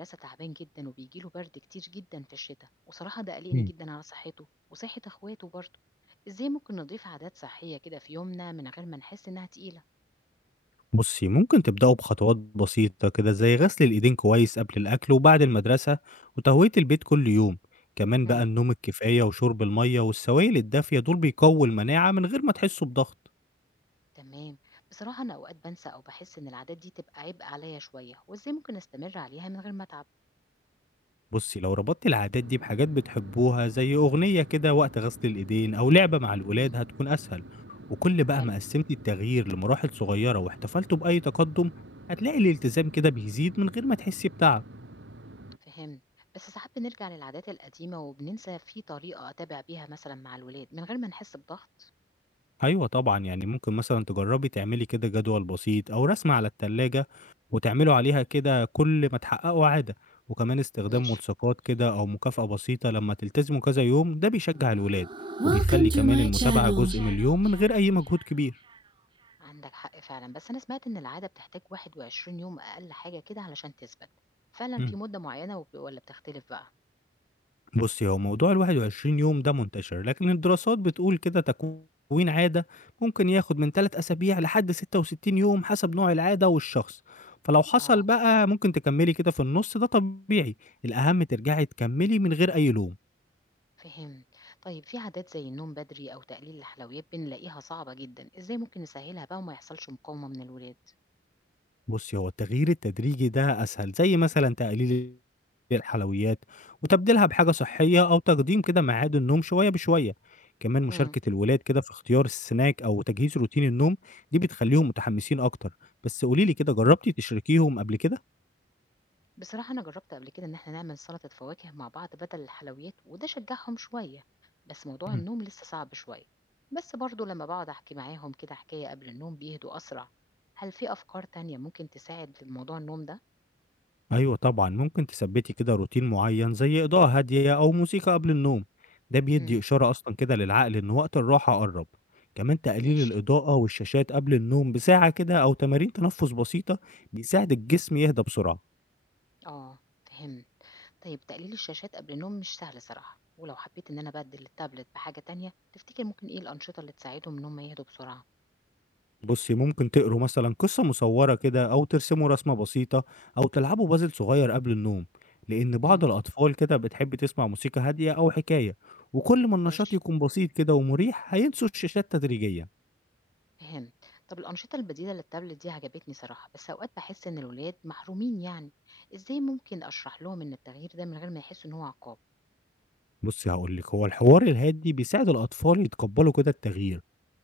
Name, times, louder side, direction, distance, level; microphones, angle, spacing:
voice 1, 0.0-5.7 6.3-9.8 18.2-18.5 24.1-30.0 36.5-36.7 38.3-38.5 45.7-46.0 46.3-51.9 60.9-61.2 66.1-66.2 69.4-73.9 74.5-76.7 87.8-88.0 93.8-100.7 110.9-111.2 119.4-124.2 124.7-126.2 126.7-130.1 130.6-133.2 139.4-139.6 142.8-143.2 149.4-149.8 150.1-158.2 165.8-166.0 169.6-170.0 173.6-182.2, left 1 dB, 20° left, 3.4 m, -40 dB
voice 2, 10.9-16.2 16.4-17.6 18.0-23.1 31.3-37.4 38.0-41.7 42.2-44.6 52.6-57.0 57.5-59.9 60.4-61.2 61.4-65.1 65.4-68.5 74.8-74.9 77.7-81.8 82.1-82.6 83.0-90.5 90.8-92.9 101.9-105.1 105.7-110.1 110.6-115.7 116.0-118.2 125.1-125.2 134.1-138.6 139.1-141.8 142.4-146.8 147.1-148.6 159.2-163.0 163.4-165.0 165.5-172.7 183.2-187.0, left 2 dB, 45° left, 1.1 m, -24 dB
sound 1, 32.4-45.6, right 1 dB, 85° right, 2.6 m, -46 dB
Human voice, 64.8-67.8, right 2 dB, 25° right, 0.7 m, -26 dB
head